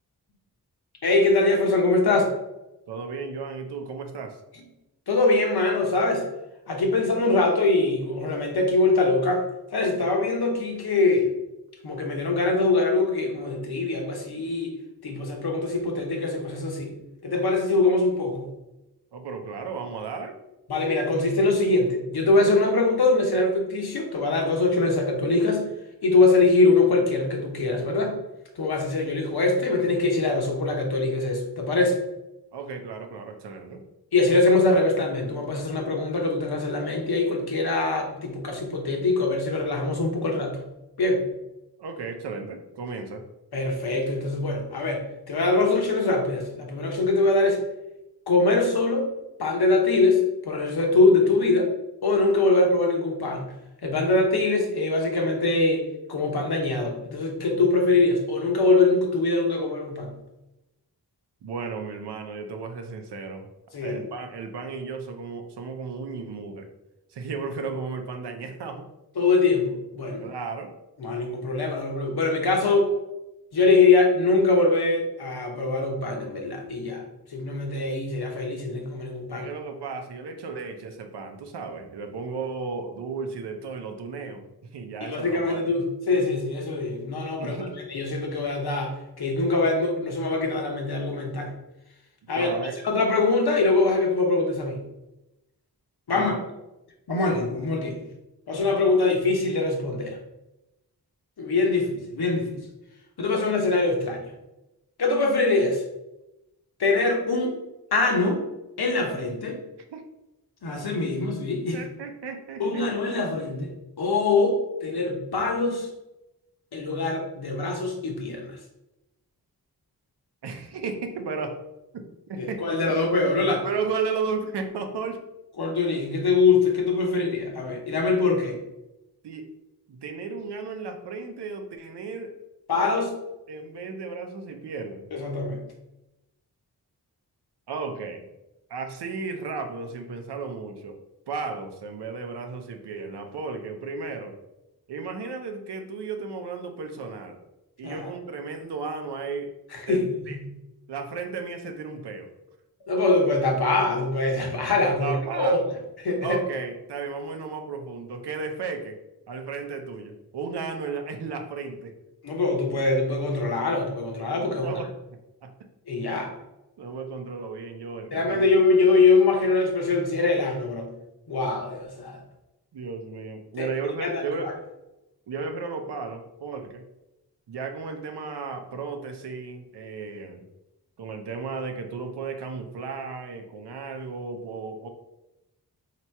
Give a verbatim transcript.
Hey, ¿qué tal, Jefferson? ¿Cómo estás? Todo bien, Joan, ¿y tú cómo estás? Todo bien, mano, ¿sabes? Aquí pensando un rato y con la mente aquí vuelta loca. ¿Sabes? Estaba viendo aquí que como que me dieron ganas de jugar algo que como de trivia, algo así, tipo hacer preguntas hipotéticas y cosas así. ¿Qué te parece si jugamos un poco? Oh, pero claro, vamos a darle. Vale, mira, consiste en lo siguiente. Yo te voy a hacer una pregunta de un escenario ficticio, te voy a dar dos opciones a que tú elijas y tú vas a elegir uno cualquiera que tú quieras, ¿verdad? Tú me vas a decir, yo elijo este y me tienes que decir la razón por la que tú eliges eso. ¿Te parece? Ok, claro, claro, excelente. Y así lo hacemos al revés también. Tú me puedes hacer una pregunta que tú tengas en la mente y cualquiera tipo caso hipotético, a ver si lo relajamos un poco el rato. Bien, Ok, excelente. Comienza. perfecto. Entonces, bueno, a ver, te voy a dar dos opciones rápidas. La primera opción que te voy a dar es comer solo pan de dátiles por el resto de tu, de tu vida o nunca volver a probar ningún pan. El pan de dátiles es básicamente como pan dañado. Entonces, ¿qué tú preferirías? O nunca volver en tu vida nunca a comer un pan. Bueno, mi hermano, yo te voy a ser sincero. El Sí. pan, el pan y yo somos como, somos como uña y mugre. Así que yo prefiero comer el pan dañado. Todo el tiempo. Bueno. Claro. No hay ningún problema, no hay problema. Bueno, en mi caso, yo elegiría nunca volver a probar un pan, en verdad. Y ya, simplemente ahí sería feliz sin tener que comer ningún Es que pan. lo que pasa, yo le echo leche a ese pan, tú sabes. Y le pongo dulce y de todo y lo tuneo. Y ya Y eso es lo más. básicamente tú, sí, sí, sí, eso es. No, no, pero realmente yo siento que voy a dar, que nunca voy a, no, no se me va a quitar la mente algo mental. A ver, voy a hacer Claro. otra pregunta y luego vas a que tú me preguntes a mí. Vamos, vamos al lío, vamos al lío. Va a ser una pregunta difícil de responder. Bien difícil, bien difícil. Yo te voy a hacer un escenario extraño. ¿Qué tú preferirías? ¿Tener un ano en la frente? Así mismo, sí. Un ano en la frente. O tener palos en lugar de brazos y piernas. Pero, ¿Cuál de las dos peor, hola? pero ¿cuál de los dos es peor? ¿Cuál tú eliges? ¿Qué te gusta? ¿Qué tú preferirías? A ver, y dame el porqué. Ti- ¿Tener un ano en la frente o tener Palos, en vez de brazos y piernas? exactamente. Ah, ok. Así rápido, sin pensarlo mucho. Palos en vez de brazos y piernas. Porque, primero, imagínate que tú y yo estemos hablando personal. Y yo con Ajá. un tremendo ano ahí. te- te- la frente mía se tira un peo. No, pues tú puedes tapar, tú puedes taparla, pero no. Tapado. Ok, está bien, vamos a irnos más profundo. Que defeque al frente tuyo. Un ano en la, en la frente. No, pero tú puedes, tú puedes controlarlo, tú puedes controlarlo porque es una. No, Y ya. no me controlo bien yo Realmente entonces. yo, yo, yo me imagino una expresión si era el ano, bro. Wow, Dios santo. Dios mío. Mira, yo prefiero, yo, pre- yo prefiero los palos porque ya con el tema prótesis, eh, con el tema de que tú lo puedes camuflar eh, con algo, o, o-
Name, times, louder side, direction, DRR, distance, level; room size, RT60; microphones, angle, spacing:
voice 1, 1.0-2.3 5.1-6.2 6.7-9.5 9.7-11.3 11.8-14.7 15.0-16.9 17.2-18.5 20.7-25.7 26.0-28.2 28.6-32.0 34.1-40.6 41.0-41.2 43.5-47.6 48.3-49.1 49.4-51.7 52.0-53.4 53.8-55.8 56.1-60.1 63.7-64.0 69.2-70.2 71.0-72.9 73.5-77.0 77.3-79.5 85.0-87.6 87.9-91.5 92.3-92.5 92.8-94.8 96.1-96.3 97.1-98.0 98.5-100.2 101.4-102.6 103.2-104.3 105.0-105.8 106.8-107.5 107.9-108.4 108.8-109.6 110.6-111.8 112.6-113.7 114.0-115.9 116.7-118.5 122.4-123.6 125.6-128.6 132.7-133.1 135.1-135.6 147.8-148.1 149.9-150.5 152.9-155.6 156.0-156.4 162.2-164.8 165.9-166.3 168.1-170.9 171.3-172.2 173.6-174.5, left 3 dB, 70° left, 1 dB, 1.0 m, -23 dB
voice 2, 2.9-4.4 19.1-20.3 32.5-33.8 41.8-43.2 61.4-63.5 63.8-66.7 67.1-68.9 70.2-70.7 79.3-84.5 84.7-85.6 87.4-87.8 92.3-92.7 96.1-96.4 109.9-110.0 111.7-112.9 120.4-121.6 121.9-122.6 123.6-125.2 129.2-129.5 129.9-132.4 132.8-133.0 133.5-135.0 137.7-138.2 138.7-141.0 141.3-144.3 144.9-147.4 147.8-149.5 149.9-150.4 150.9-152.3 155.0-155.6 156.2-159.0 159.3-161.9 164.6-164.9 165.4-165.5 166.8-168.4 172.7-174.5 175.3-176.9 177.5-180.4 181.0-184.9, right 4 dB, 85° right, 5 dB, 0.6 m, -34 dB
2.9 x 2.9 x 4.4 m, 0.94 s
cardioid pair, 55°, 39 cm